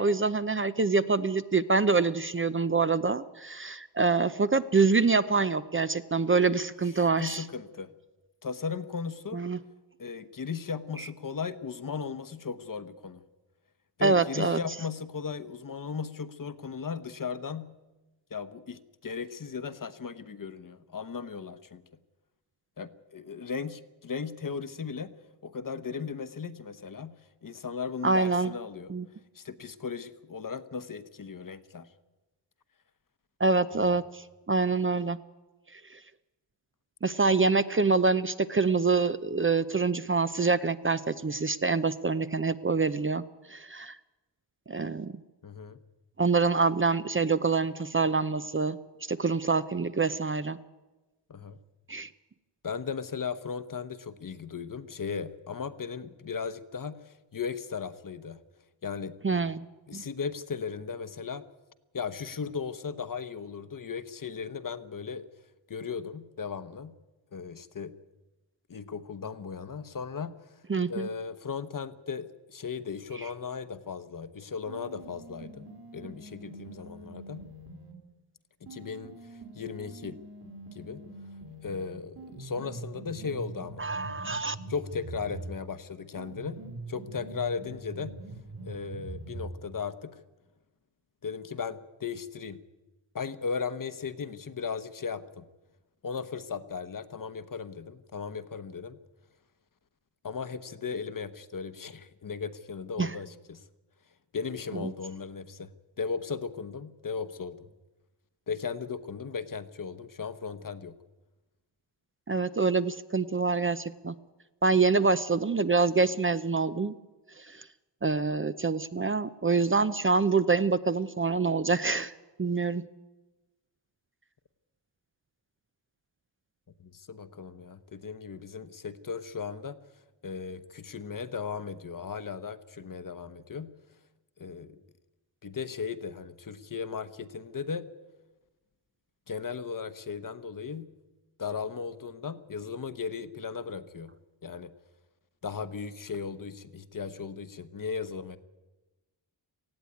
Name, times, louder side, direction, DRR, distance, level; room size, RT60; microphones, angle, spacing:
voice 1, 0.0-7.4 9.3-9.6 14.0-14.6 28.0-28.5 28.9-29.0 33.4-35.2 35.9-36.0 37.0-43.2 43.5-44.0 44.7-45.1 46.2-48.8 49.1-50.6 51.9-52.1 59.2-59.6 59.9-60.0 70.7-71.1 73.2-73.3 83.8-84.6 103.0-103.1 104.7-104.9 112.3-114.1 114.6-116.9 117.4-117.6 118.0-122.1 122.4-122.8, right 4 dB, 25° right, 13 dB, 0.6 m, -26 dB
voice 2, 7.2-7.9 8.4-9.4 10.0-13.2 14.0-17.7 18.3-21.8 22.8-25.1 25.4-27.2 27.4-28.9 29.3-31.9 33.7-34.0 45.4-45.8 51.3-51.6 52.6-58.4 58.8-59.1 59.9-61.4 61.9-65.2 65.7-66.9 67.3-67.9 68.7-70.3 70.9-77.5 78.6-80.2 80.7-81.0 81.6-83.9 84.7-86.6 86.9-88.2 88.6-90.2 91.2-92.6 93.1-95.4 96.0-99.0 100.2-103.6 104.3-105.7 106.0-107.6 108.5-110.9 126.8-129.8 130.2-133.7 134.4-134.8 135.4-137.9 139.3-140.9 141.4-144.1 144.4-144.7 145.4-148.4, left 5 dB, 45° left, 13 dB, 1.0 m, -36 dB
sound 1, 74.7-78.0 78.7-85.6 86.2-89.6, right 2 dB, 50° right, 4.2 m, -43 dB
18.5 x 15.5 x 9.5 m, 1.1 s
wide cardioid pair, 110°, 46 cm